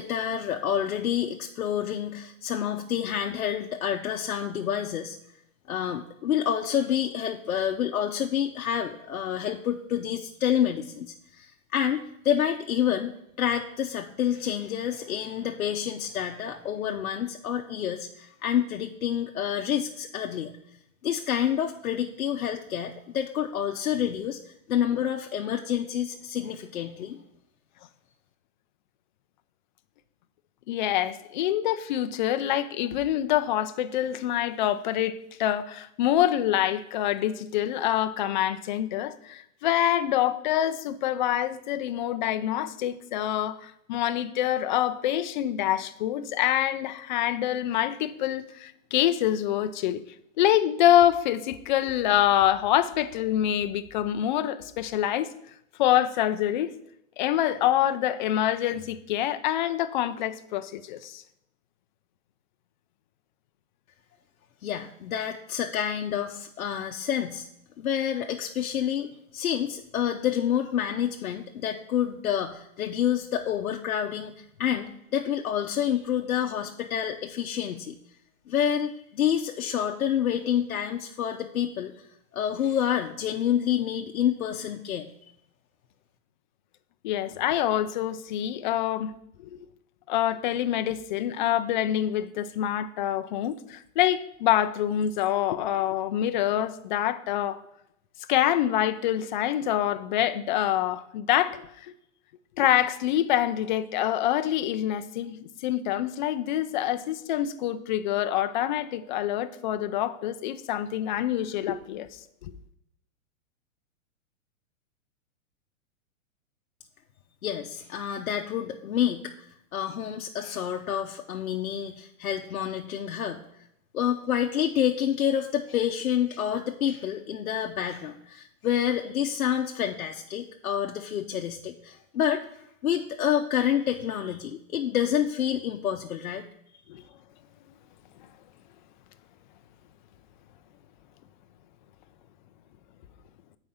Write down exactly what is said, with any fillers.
that are already exploring some of the handheld ultrasound devices um, will also be help uh, will also be have uh, help to these telemedicines, and they might even track the subtle changes in the patient's data over months or years and predicting uh, risks earlier. This kind of predictive healthcare that could also reduce the number of emergencies significantly. Yes, in the future, like even the hospitals might operate uh, more like uh, digital uh, command centers where doctors supervise the remote diagnostics, uh, monitor uh, patient dashboards, and handle multiple cases virtually. Like the physical uh, hospital may become more specialized for surgeries emer- or the emergency care and the complex procedures. Yeah, that's a kind of uh, sense where, especially since uh, the remote management that could uh, reduce the overcrowding and that will also improve the hospital efficiency. Where these shorten waiting times for the people uh, who are genuinely need in person care. Yes, I also see um, uh, telemedicine uh, blending with the smart uh, homes like bathrooms or uh, mirrors that uh, scan vital signs or bed uh, that track sleep and detect uh, early illness sym- symptoms. Like this uh, systems could trigger automatic alert for the doctors if something unusual appears. Yes, uh, that would make uh, homes a sort of a mini health monitoring hub, uh, quietly taking care of the patient or the people in the background. Where this sounds fantastic or the futuristic, but with uh, current technology, it doesn't feel impossible, right?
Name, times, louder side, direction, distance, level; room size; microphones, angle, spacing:
voice 1, 0.0-5.2 5.7-13.1 13.4-20.5 21.0-24.4 24.7-27.2 64.6-67.5 67.8-78.0 78.5-81.9 82.3-85.1 117.4-119.5 119.7-123.4 123.9-132.4 132.8-136.5, left 9 dB, 90° left, 0.7 m, -28 dB
voice 2, 30.7-50.0 50.4-55.3 55.8-56.7 57.2-61.2 87.0-89.1 89.4-89.6 90.1-97.6 98.3-101.6 102.6-112.1 112.4-112.5 136.9-137.0, left 12 dB, 35° left, 0.4 m, -26 dB
7.5 x 4.9 x 5.5 m
hypercardioid pair, 140°, 41 cm